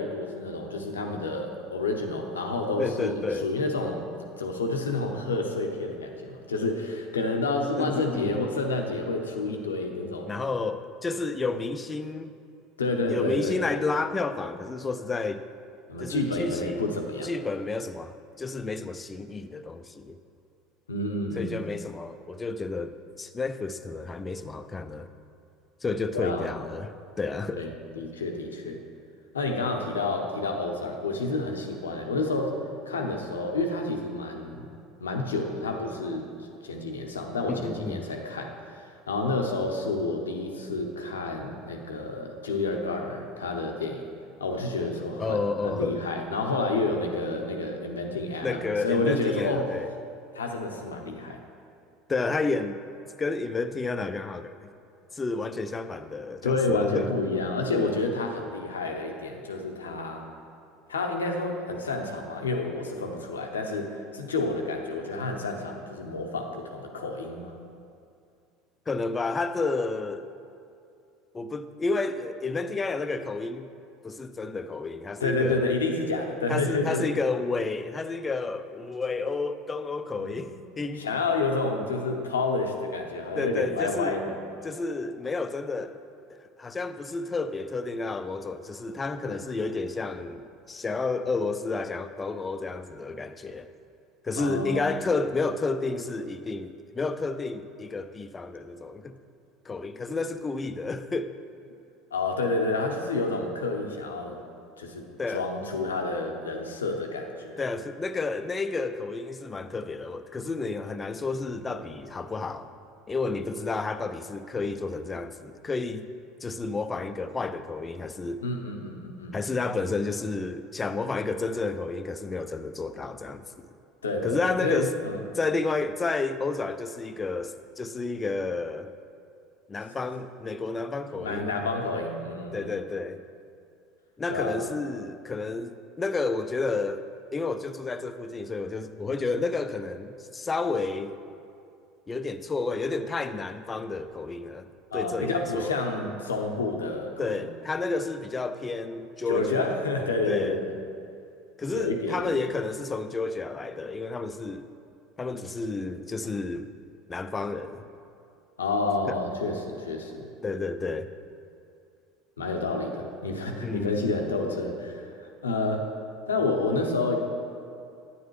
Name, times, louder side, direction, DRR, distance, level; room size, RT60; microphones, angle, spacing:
voice 1, 0.0-4.1 4.4-10.3 12.8-13.5 15.9-17.3 20.9-21.5 26.1-26.5 27.6-27.7 28.0-28.8 29.3-32.6 32.9-34.7 35.0-36.3 36.6-44.1 44.4-49.7 50.3-51.4 56.4-60.3 60.9-67.5 75.2-77.1 80.2-80.4 81.0-84.4 94.4-94.9 102.1-104.4 104.8-105.1 105.3-107.6 118.4-119.4 124.0-125.2 131.2-132.7 134.3-134.7 144.9-147.5 149.3-150.7 151.7-152.4 158.6-160.3 162.4-165.0 165.4-165.9 166.3-167.1, left 3 dB, 85° left, 3 dB, 0.8 m, -29 dB
voice 2, 2.8-3.5 7.8-8.4 10.3-12.3 13.1-15.5 16.0-17.0 17.2-20.2 21.4-25.1 25.8-27.6 37.5-38.0 45.2-46.0 48.4-49.9 52.1-52.8 53.2-54.5 55.1-57.1 68.9-70.3 71.3-73.7 74.0-75.7 76.5-81.1 83.4-84.2 84.6-86.0 86.6-93.7 94.2-99.2 99.6-101.4 105.2-105.5 107.6-112.7 113.1-116.1 116.4-118.4 119.3-123.7 124.2-124.9 125.4-129.0 129.7-131.6 132.5-133.2 134.2-137.0 137.3-141.2 142.1-145.8 147.2-149.8 150.3-150.6 151.6-154.7 155.2-156.7 157.1-157.9 159.1-159.2 160.4-161.1 163.6-164.1, left 3 dB, 25° left, 11 dB, 0.5 m, -31 dB
11.0 x 9.2 x 3.2 m, 2.4 s
hypercardioid pair, 70°, 0 cm